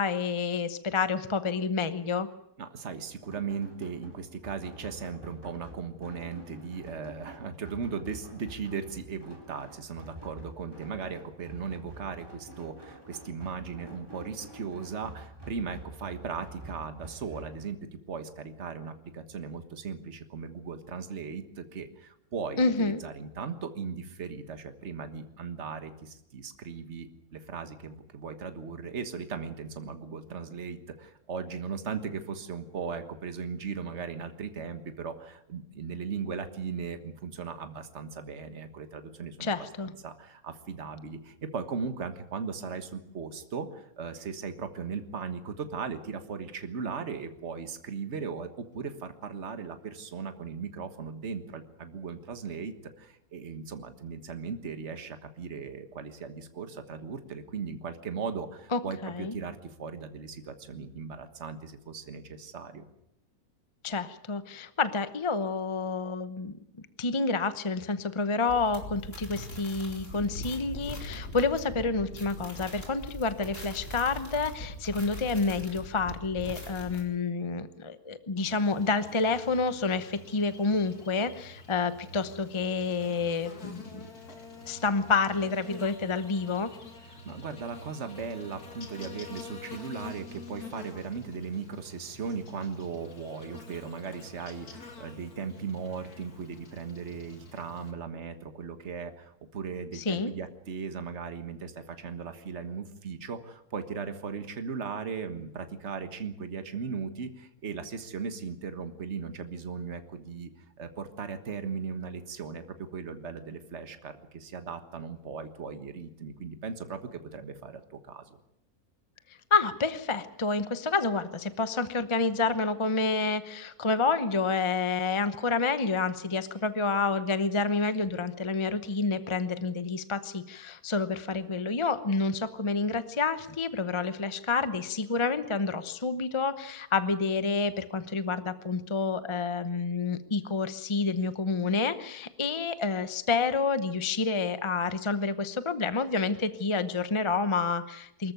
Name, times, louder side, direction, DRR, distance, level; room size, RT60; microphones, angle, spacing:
voice 1, 0.0-2.3 22.6-23.0 39.4-39.9 58.7-59.3 63.8-66.6 67.0-84.0 84.7-86.7 99.9-100.3 119.5-148.3, left 4 dB, 25° left, 12 dB, 0.8 m, -29 dB
voice 2, 2.6-62.9 87.0-110.5 110.8-118.4, right 5 dB, 50° right, 8 dB, 1.7 m, -38 dB
sound 1, 3.2-17.7, right 2 dB, 15° right, 3.8 m, -48 dB
sound 2, 68.5-77.0, equal, 50° left, 4.8 m, -41 dB
Buzz, 78.4-97.9, left 3 dB, 80° left, 2.7 m, -48 dB
24.0 x 14.0 x 9.4 m, 0.80 s
omnidirectional pair, 1.6 m